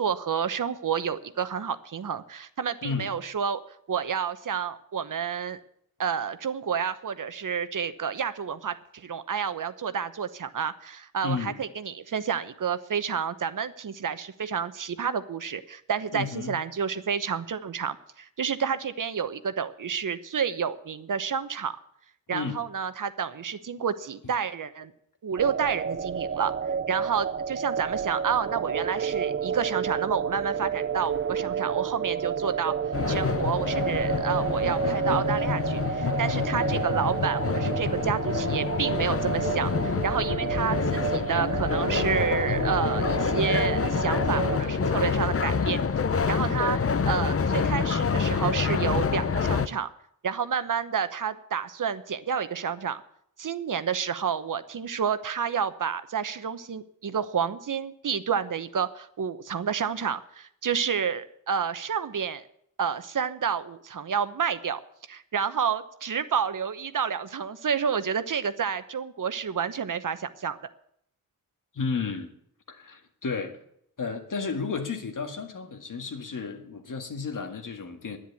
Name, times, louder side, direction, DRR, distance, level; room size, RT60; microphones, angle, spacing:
voice 1, 0.0-3.6 3.9-5.6 6.0-21.7 22.3-24.9 25.2-32.7 33.1-45.8 46.3-46.8 47.0-49.9 50.2-53.0 53.4-62.4 62.8-64.8 65.1-70.6, right 7 dB, 60° right, 12 dB, 0.9 m, -30 dB
voice 2, 11.2-11.6 16.1-16.6 22.3-22.6 71.7-72.3 72.7-73.5 74.0-78.2, left 5 dB, 65° left, 5 dB, 1.9 m, -32 dB
sound 1, 25.4-44.6, right 7 dB, 35° right, 0.5 m, -30 dB
sound 2, 32.9-49.7, left 6 dB, 40° left, 0.7 m, -27 dB
Telephone, 40.7-45.9, right 4 dB, 90° right, 1.9 m, -36 dB
10.5 x 10.0 x 8.4 m, 0.68 s
wide cardioid pair, 105°, 35 cm